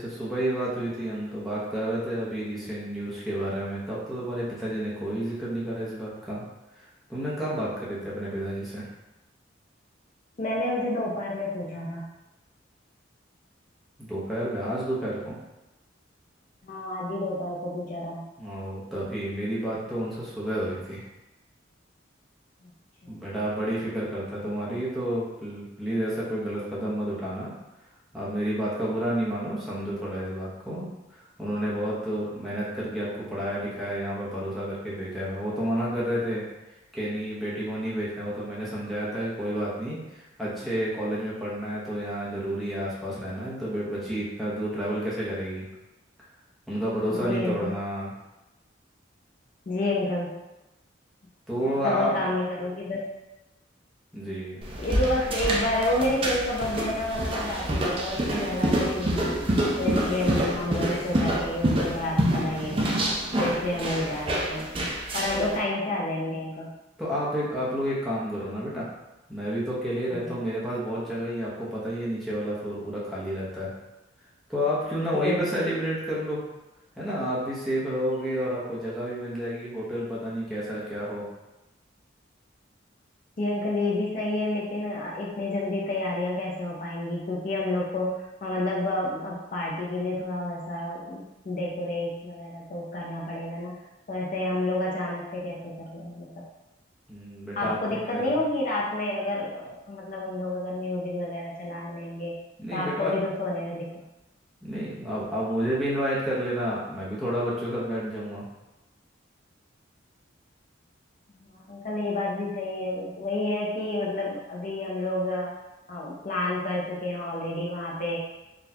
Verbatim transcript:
तो सुबह ही बात हुई थी, हम तो बात कर रहे थे अभी रिसेंट न्यूज़ के बारे में, तब तो तुम्हारे पिताजी ने कोई जिक्र नहीं करा इस बात का। तुमने कब बात करी थी अपने पिताजी से? मैंने उसे दोपहर में पूछा था। दोपहर में? आज दोपहर को? हाँ, आज ही दोपहर को पूछा था। ओ, तभी मेरी बात तो उनसे सुबह हुई थी। अच्छा। बेटा बड़ी फिक्र करता है तुम्हारी, तो प्लीज़ ऐसा कोई गलत कदम मत उठाना। आप मेरी बात का बुरा नहीं मानो, समझो थोड़ा इस बात को। उन्होंने बहुत मेहनत करके आपको पढ़ाया लिखाया, यहाँ पर भरोसा करके भेजा है। वो तो मना कर रहे थे कि नहीं बेटी को नहीं भेजना, वो तो मैंने समझाया था कि कोई बात नहीं, अच्छे कॉलेज में पढ़ना है तो यहाँ ज़रूरी है आसपास रहना है, तो बेट बच्ची इतना दूर ट्रैवल कैसे करेगी, उनका भरोसा जी नहीं अंकल। तोड़ना। जी अंकल। तो अब मैं काम आप। नहीं करूँगी बस। जी। ये तो बस एक बार है, वो मेरी फेस का बर्थडे है ना, मैं बात नहीं करूँगा, उसकी रहना कोई मेरे फ्रेंड के काम वाले सो जाएंगे, उनको याद कराएंगे, देखते हैं नहीं जा रहे थे, पर हम लोग टाइम से आ जाएंगे अंकल। तो आप एक आप लोग एक काम करो ना बेटा, मैं भी तो अकेले ही रहता हूँ, मेरे पास बहुत जगह ही, आपको पता ही है नीचे वाला फ्लोर पूरा खाली रहता है, तो आप क्यों ना वहीं पर सेलिब्रेट कर लो, है ना? आप भी सेफ रहोगे और आपको जगह भी मिल जाएगी, होटल पता नहीं कैसा क्या हो। जी अंकल, ये भी सही है, लेकिन इतनी जल्दी तैयारियां कैसे हो पाएंगी, क्योंकि हम लोग को अ, मतलब अ, पार्टी के लिए थोड़ा सा डेकोरेट वगैरह तो करना पड़ेगा ना, तो ऐसे हम लोग अचानक से कैसे कर लेंगे सब। हम्म, बेटा आपको आपको दिक्कत नहीं होगी रात में अगर मतलब हम लोग अगर म्यूजिक वगैरह चला लेंगे, तो नहीं बेटा, आपको भी तो सोने में दिक्कत। नहीं आप आप मुझे भी इनवाइट कर लेना, मैं भी थोड़ा बच्चों के साथ बैठ जाऊंगा। अंकल ये बात भी सही है, वही है कि मतलब अभी हम लोग प्लान कर चुके हैं ऑलरेडी वहाँ पे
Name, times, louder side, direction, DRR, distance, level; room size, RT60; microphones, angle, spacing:
voice 1, 0.0-6.4 6.7-8.9 14.0-15.4 18.4-21.0 23.1-27.5 28.1-36.4 36.9-45.6 46.7-48.1 51.5-52.3 54.1-54.7 65.4-65.6 67.0-68.9 69.3-73.7 74.5-76.4 77.0-81.3 97.1-98.4 102.6-103.1 104.6-108.4, equal, ahead, -8 dB, 0.8 m, -30 dB
voice 2, 10.4-12.0 16.6-18.3 23.0-23.3 47.1-47.7 49.7-50.4 51.6-53.0 54.8-59.4 59.8-62.9 63.4-64.7 65.1-66.7 70.1-70.4 75.1-75.4 83.4-93.7 94.1-96.3 97.6-102.3 102.7-103.9 111.5-115.5 115.9-118.2, left 1 dB, 40° left, -3 dB, 0.4 m, -30 dB
sound 1, 54.6-65.5, right 1 dB, 30° right, 0.4 m, -27 dB
4.0 x 2.3 x 2.7 m, 1.0 s
head